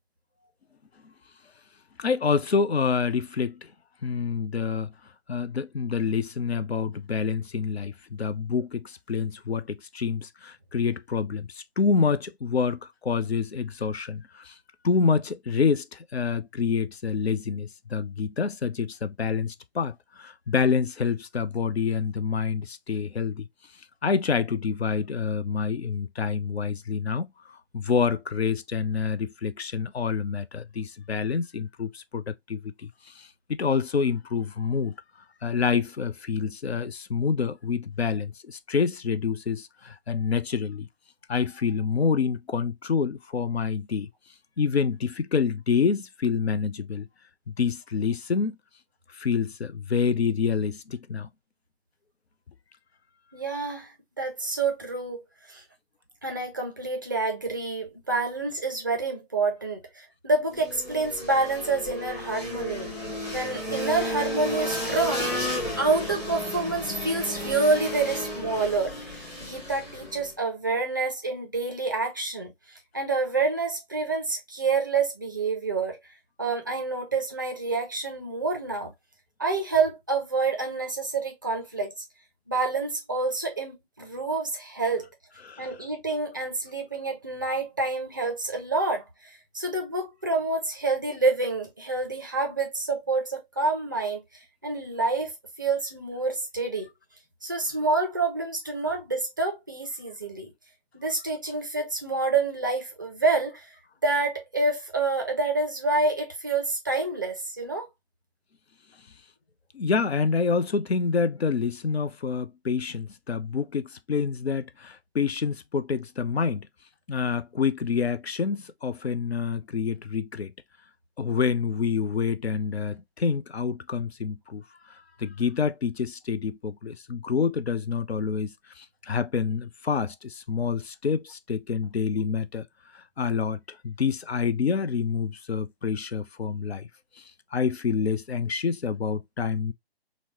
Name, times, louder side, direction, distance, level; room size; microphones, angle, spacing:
voice 1, 2.0-3.7 4.0-4.9 5.3-14.5 14.8-23.5 24.0-34.9 35.4-40.9 41.3-44.1 44.6-47.1 47.5-48.6 49.1-51.3 85.4-85.7 109.7-116.7 117.1-120.5 121.2-124.6 124.9-132.7 132.9-136.9 137.2-137.3 137.5-139.7, left 5 dB, 80° left, 0.5 m, -27 dB
voice 2, 53.3-55.2 55.5-55.6 56.2-62.9 63.3-65.3 65.8-76.0 76.4-78.9 79.4-82.0 82.5-85.1 85.6-94.2 94.6-95.3 95.6-96.9 97.4-100.5 100.9-103.7 104.0-107.9, right 3 dB, 20° right, 0.4 m, -28 dB
sound 1, 60.5-70.3, left 1 dB, 10° left, 0.7 m, -33 dB
4.0 x 2.1 x 2.9 m
figure-of-eight pair, 140°, 31 cm